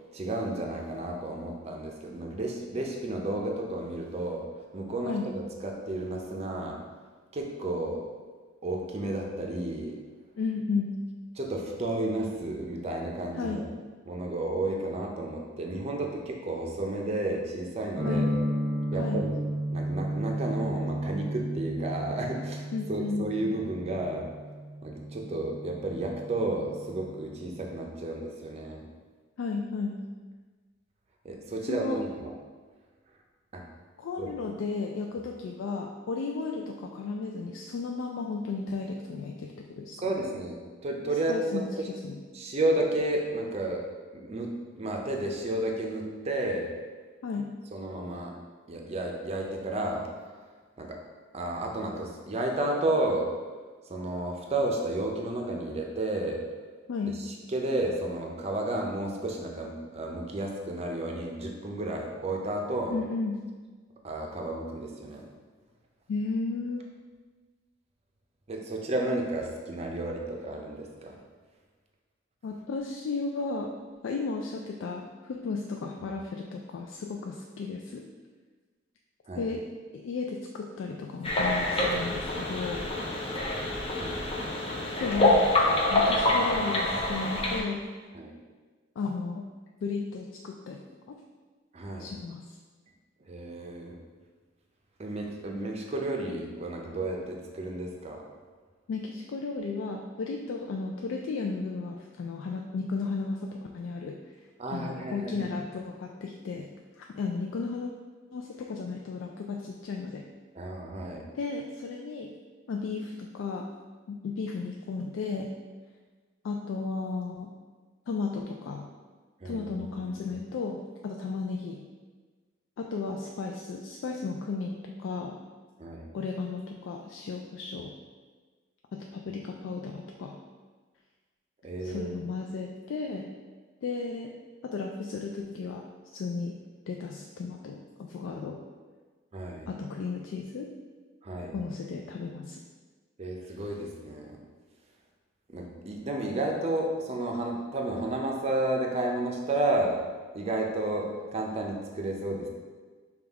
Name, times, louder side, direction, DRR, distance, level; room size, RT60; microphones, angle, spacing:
voice 1, 0.1-4.5 4.7-6.8 7.3-8.0 8.6-10.0 11.4-13.7 14.1-18.4 18.9-19.4 19.7-24.3 24.8-28.8 31.2-32.3 33.5-33.6 34.2-34.3 39.9-41.9 42.3-43.8 44.1-46.7 47.7-48.3 48.7-50.1 50.8-51.0 51.3-53.3 53.9-56.4 57.2-62.9 64.0-65.3 68.5-71.2 79.3-79.5 84.0-84.2 88.1-88.4 91.7-92.1 93.3-94.0 95.0-98.2 104.6-105.5 110.5-111.2 119.4-120.2 125.8-126.1 131.6-132.2 139.3-139.7 141.2-141.6 143.2-144.4 145.5-150.0 150.3-152.5, right 1 dB, 35° right, 1 dB, 0.5 m, -32 dB
voice 2, 10.4-11.0 13.4-13.6 18.0-18.3 19.0-19.2 22.7-23.3 29.4-30.0 31.7-32.0 34.0-40.1 41.3-41.7 42.0-42.2 47.2-47.5 56.9-57.2 62.9-63.4 66.1-66.9 72.4-73.7 74.0-78.0 79.4-79.6 79.9-82.9 85.0-85.4 85.9-87.9 89.0-89.5 89.8-90.8 91.1-91.2 92.0-92.5 98.9-104.2 104.7-106.7 107.0-107.9 108.3-110.2 111.3-112.3 112.7-113.6 114.1-115.5 116.4-117.5 118.1-118.9 119.4-120.8 121.0-121.8 122.8-125.4 126.1-127.9 128.9-130.4 131.8-133.3 133.8-134.3 134.6-135.8 136.1-136.5 136.9-138.6 139.7-140.7 141.5-142.6, left 4 dB, 80° left, 1 dB, 0.3 m, -34 dB
sound 1, 18.0-27.7, equal, 65° left, 1.4 m, -33 dB
sound 2, 81.2-87.6, left 1 dB, 30° left, 0.5 m, -26 dB
5.2 x 2.3 x 3.4 m, 1.4 s
head